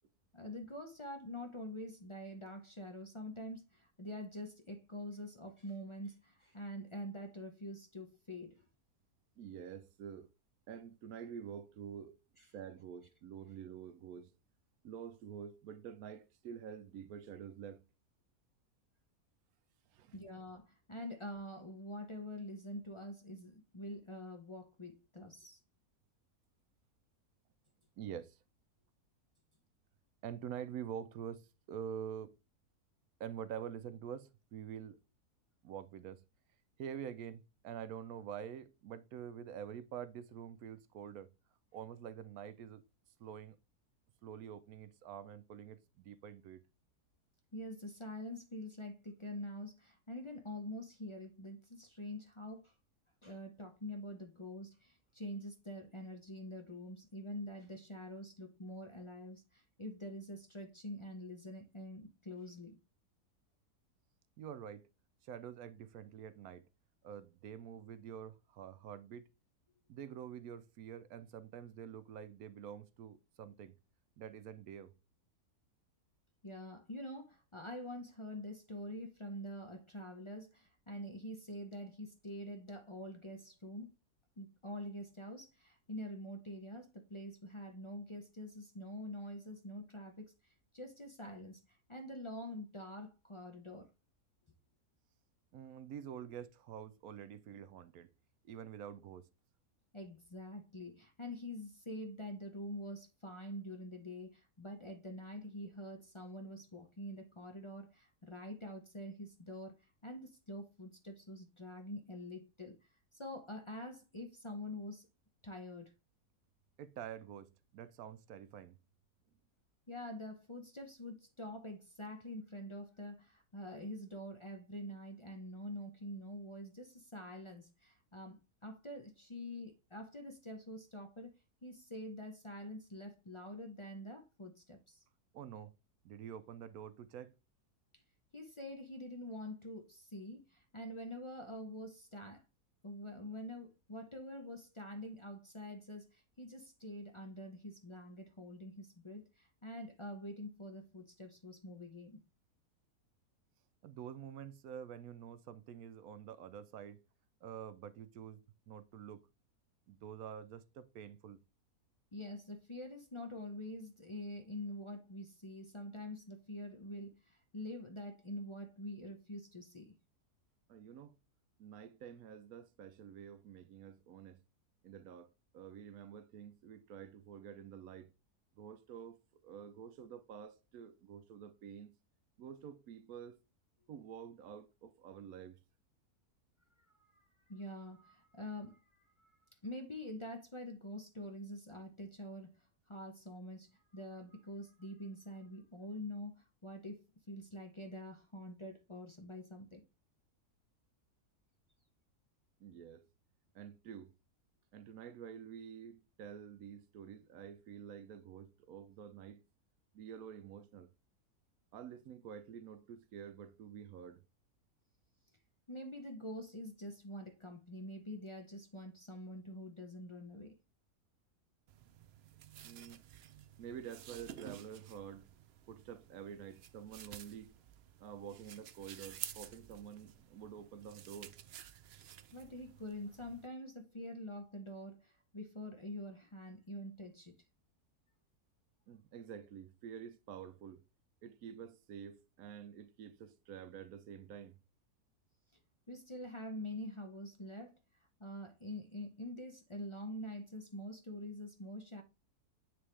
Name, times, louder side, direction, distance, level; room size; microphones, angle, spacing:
voice 1, 0.3-8.6 20.1-25.6 47.5-52.7 53.2-62.8 76.4-83.9 84.4-91.6 91.9-93.9 99.9-109.8 110.0-112.8 113.1-115.1 115.4-115.9 119.9-131.3 131.6-135.0 137.9-138.0 138.3-142.4 142.8-152.2 162.1-169.9 187.5-188.8 189.2-189.3 189.6-192.6 192.9-199.8 215.7-220.5 232.3-237.4 245.9-247.7 248.2-252.0, left 1 dB, 45° left, 0.4 m, -46 dB
voice 2, 9.4-10.3 10.7-12.2 12.5-14.3 14.8-17.8 19.9-20.1 28.0-28.4 30.2-32.4 33.2-35.0 35.6-36.2 36.8-41.3 41.7-42.8 43.2-43.6 44.2-46.6 64.4-64.9 65.2-66.7 67.0-69.3 69.9-73.8 74.2-74.9 95.5-98.1 98.4-99.3 116.8-118.8 135.3-135.8 136.0-137.3 153.8-157.0 157.4-159.3 159.9-161.4 170.7-171.2 171.6-174.4 174.8-178.1 178.6-181.9 182.4-183.4 183.9-185.6 202.6-203.1 203.5-204.1 204.7-209.4 209.9-210.9 211.7-214.2 222.6-223.0 223.6-225.3 225.7-227.5 228.0-231.4 238.9-240.8 241.2-244.6, right 9 dB, 75° right, 1.0 m, -48 dB
sound 1, 221.7-233.5, right 11 dB, 90° right, 0.5 m, -52 dB
9.3 x 3.4 x 3.2 m
omnidirectional pair, 1.6 m